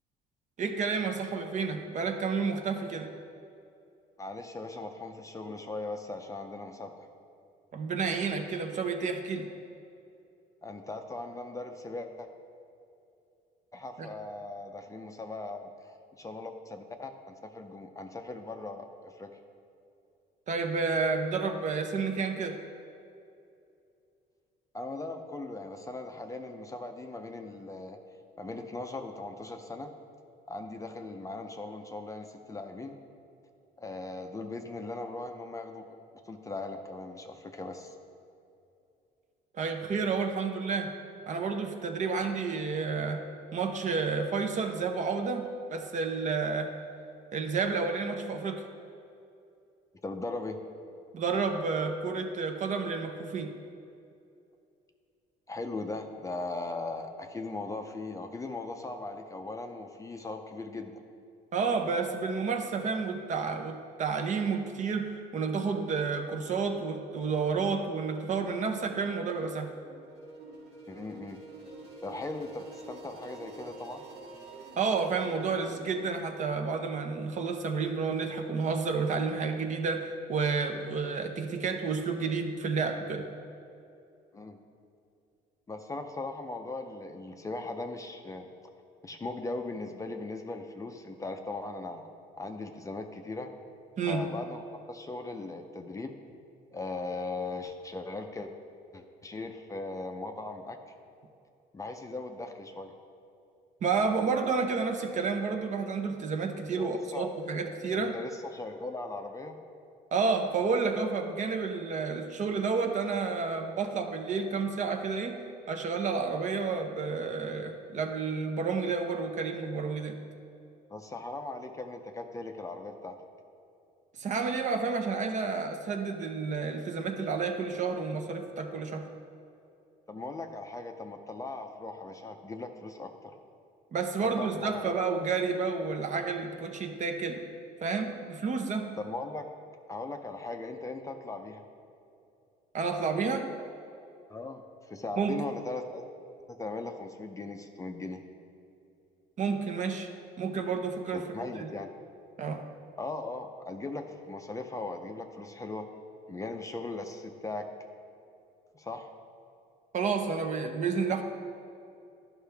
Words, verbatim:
ايه الكلام يا صاحبي؟ فينك بقالك كام يوم مختفي كده؟ معلش يا باشا، مطحون في الشغل شوية بس عشان عندنا مسابقة. ربنا يعينك كده. مسابقة ايه؟ احكي لي. أنت عارف طبعا إن أنا مدرب سباحة، فداخلين مسابقة. إن شاء الله لو كسبناها هنسافر جم... هنسافر بره أفريقيا. طيب، آه، بتدرب آه، سن كام كده؟ أنا بدرب كله يعني، بس أنا حاليا المسابقة دي ما بين ال... ما بين اتناشر و تمنتاشر سنة. عندي داخل معانا إن شاء الله إن شاء الله يعني ست لاعبين. آه، دول بإذن الله أنا مراهن إن هم ياخدوا بطولة العالم كمان، مش أفريقيا بس. طيب خير اهو، الحمد لله. انا برضو في التدريب عندي آه، ماتش آه، فيصل ذهاب وعودة، بس ال- آه، الذهاب الاولاني ماتش في افريقيا. أنت بتدرب إيه؟ بدرب آه، كرة قدم للمكفوفين. حلو ده ده أكيد الموضوع فيه أكيد الموضوع صعب عليك أولا، وفيه صعوبات كبير جدا. اه، بس بالممارسة فاهم، والتع... والتعليم والكتير، وانك تاخد آه، كورسات ودورات، وانك تطور من نفسك، فاهم الموضوع بيبقى سهل. م-م. طب حلو، انت بتستمتع بحاجه زي كده طبعا. اه فاهم، الموضوع لذيذ جدا. حتى بعد ما نخلص تمرين بنقعد نضحك ونهزر ونتعلم حاجات جديدة و- وتكتيكات واسلوب جديد في اللعب كده. م. بس انا بصراحه موضوع ال- السباحه ده مش مش مجدي قوي بالنسبه لي، بالنسبه للفلوس. انت عارف طبعا انا عندي التزامات كتيره. امم. فبعد ما بخلص شغل التدريب، آه شغال كاشير في مطعم اكل، بحيث يزود دخل شويه. ما برضه انا كده نفس الكلام، برضه الواحد عنده التزامات كتير انت واقساط لسه وحاجات انت كتيرة. لسه شغال على العربيه؟ اه، فبقول لك اهو، فبجانب ال- الشغل دوت انا بطلع بالليل كام ساعة كده، ايه، اشغل على العربية ب- لا، بالبرامج دي، اوبر وكريم والبرامج دي. بس حرام عليك يا ابني، انت كده بتهلك العربيه بتاعتك. بس هعمل ايه بقى فاهم، عشان عايز اسدد الالتزامات اللي عليا كل شهر والمصاريف بتاع كل شهر. طب ما اقول لك على حاجه، طب ما تطلعها افراح يا باشا، هتجيب لك فلوس اكتر. بس برضه فكرت في الزفة حاجه؟ بقى والجري بقى والعجل الكوتشي يتاكل، فاهم بفلوس ده. طب ما اقول لك هقول لك على حاجه، انت امتى اطلع بيها؟ انا اطلع بيها. اه في ساعتين ممكن. ولا ثلاث ساعات تعمل لك خمسمية جنيه ستمية جنيه. ممكن ماشي، ممكن برضه افكر في الحتة ميت دي. يعني. اه. اه اه هتجيب لك مصاريفها وهتجيب لك فلوس حلوه بجانب الشغل الاساسي بتاعك. صح. خلاص انا ب- باذن الله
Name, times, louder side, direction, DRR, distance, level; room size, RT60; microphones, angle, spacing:
voice 1, 0.6-3.1 7.7-9.5 14.0-14.1 20.5-22.6 39.5-40.9 41.3-43.2 43.5-46.7 47.3-48.7 51.1-53.5 61.5-69.7 74.8-80.0 80.3-83.2 94.0-94.2 103.8-108.1 110.1-115.4 115.7-120.2 124.2-129.0 133.9-137.4 137.8-138.9 142.7-143.5 145.2-145.4 149.4-150.1 150.4-151.2 151.5-151.7 152.4-152.6 159.9-161.2, right 4 dB, 45° right, 5 dB, 0.8 m, -30 dB
voice 2, 4.2-7.1 10.6-12.3 13.7-19.3 24.7-28.0 28.4-29.9 30.5-32.9 33.8-35.8 36.2-37.9 50.0-50.6 55.5-60.9 70.9-71.4 72.0-74.1 84.3-84.6 85.7-88.5 89.0-92.1 92.4-93.5 94.1-96.1 96.7-98.5 98.9-100.8 101.7-102.9 106.8-107.3 107.9-109.6 120.9-123.2 130.1-133.3 134.4-134.9 139.0-139.4 139.9-141.6 144.3-146.0 146.5-148.2 151.1-151.9 153.0-155.9 156.3-157.7 158.7-159.1, left 2 dB, 20° left, 5 dB, 0.5 m, -39 dB
sound 1, 69.8-75.9, right 3 dB, 90° right, 1.9 m, -47 dB
11.5 x 5.7 x 3.4 m, 2.6 s
cardioid pair, 110°, 17 cm